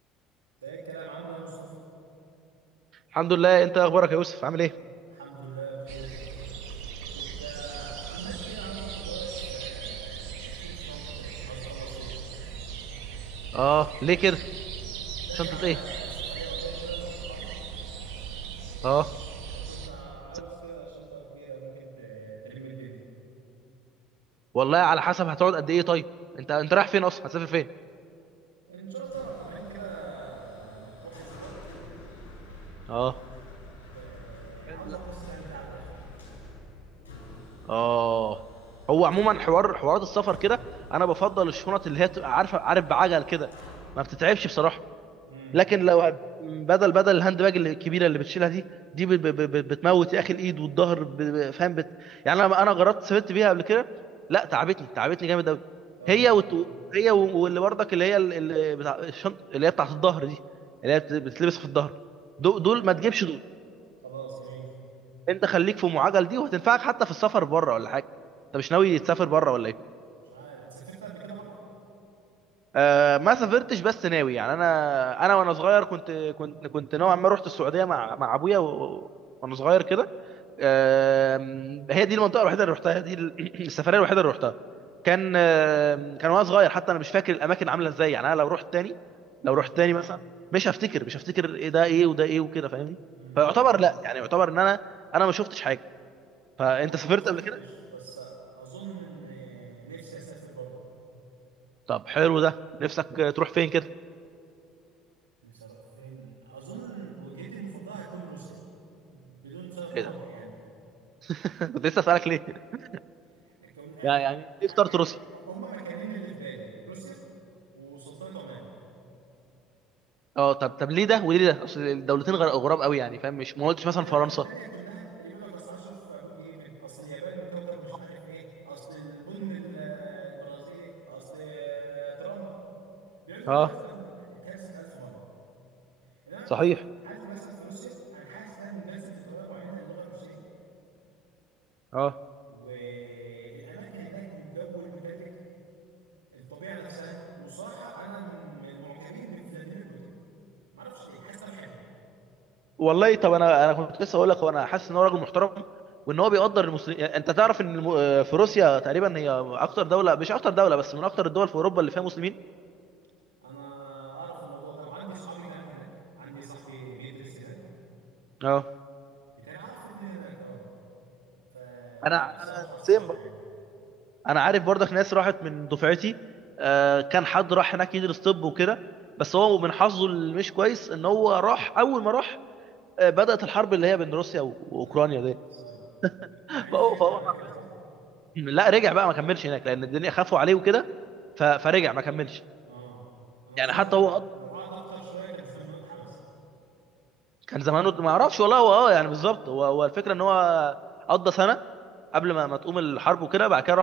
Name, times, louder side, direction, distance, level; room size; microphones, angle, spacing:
voice 1, 0.6-1.8 4.7-6.2 7.1-12.2 15.2-17.5 19.5-23.0 28.7-31.6 33.9-35.9 45.3-45.6 56.0-56.3 62.7-62.9 64.0-64.8 70.2-71.6 89.4-89.7 93.1-93.5 96.7-100.8 105.4-108.6 109.1-110.5 113.4-114.2 114.7-115.0 115.3-117.2 117.7-118.7 123.9-132.5 133.2-135.2 136.3-136.6 137.0-140.4 142.5-145.4 146.3-150.1 150.7-151.8 163.4-167.7 169.4-170.7 171.5-173.3 184.8-185.0 185.3-185.9 186.5-187.7 192.7-193.1 193.5-193.9 194.3-196.2, right 6 dB, 80° right, 2.1 m, -41 dB
voice 2, 3.1-4.7 13.5-14.4 15.4-15.8 18.8-19.1 24.5-26.0 26.4-27.7 32.9-33.2 34.7-34.8 37.7-38.4 38.9-40.6 40.9-43.5 44.0-44.8 45.5-48.7 48.9-53.9 54.3-55.6 56.1-56.6 56.9-60.4 60.8-61.9 62.4-63.4 65.3-68.0 68.5-69.7 72.7-79.1 79.4-80.1 80.6-84.6 85.0-89.0 89.4-90.2 90.5-93.0 93.4-94.8 95.1-95.8 96.6-97.6 101.9-103.9 110.0-110.1 111.3-112.4 114.0-115.1 120.4-124.4 133.5-133.7 136.5-136.8 141.9-142.1 152.8-155.7 156.1-162.4 168.4-168.7 172.0-172.5 172.9-173.0 174.2-176.2 176.6-178.8 179.2-182.4 183.0-185.4 186.0-186.1 186.5-187.2 188.4-190.9 191.4-192.4 193.6-194.2 197.5-200.8 201.1-201.6 202.1-203.8, right 9 dB, 45° right, 0.5 m, -23 dB
sound 1, 5.9-19.9, right 7 dB, 65° right, 1.7 m, -38 dB
sound 2, 29.1-44.1, left 1 dB, 85° left, 4.8 m, -46 dB
26.0 x 25.0 x 7.1 m
figure-of-eight pair, 60°, 0 cm